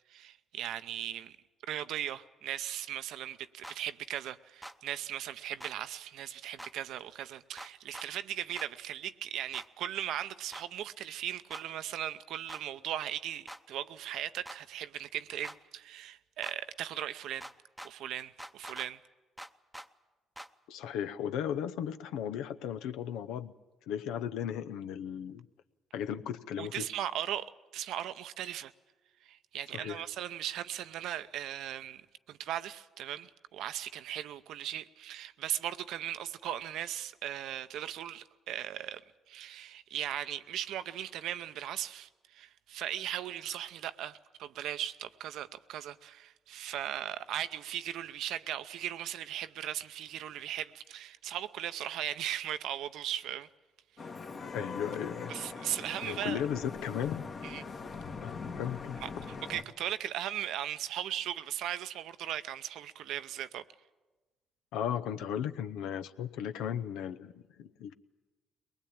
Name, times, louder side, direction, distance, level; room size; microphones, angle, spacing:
voice 1, 0.1-1.4 1.7-17.5 17.8-19.0 26.6-28.7 29.2-32.0 32.3-39.0 39.3-53.5 55.3-56.4 57.4-57.6 59.0-59.1 59.5-63.6, right 11 dB, 75° right, 0.7 m, -38 dB
sound 1, 3.6-3.8 4.6-4.8 5.6-5.7 6.6-6.7 7.6-8.1 8.6-8.7 9.5-9.7 10.5-10.7 11.5-11.6 12.5-12.6 13.5-13.6 14.5-14.6 15.4-15.6 16.4-16.6 17.4-17.9 18.4-18.9 19.4-19.9 20.4-20.5, right 1 dB, 5° right, 0.8 m, -45 dB
voice 2, 20.7-23.5 23.9-25.4 25.9-26.9 29.7-30.0 54.4-55.3 56.0-57.2 58.2-59.0 64.7-67.9, left 9 dB, 80° left, 0.7 m, -36 dB
Vehicle horn car horn honking / Traffic noise roadway noise, 54.0-59.6, left 4 dB, 50° left, 1.7 m, -42 dB
21.5 x 19.5 x 8.8 m
supercardioid pair, 65°, 0 cm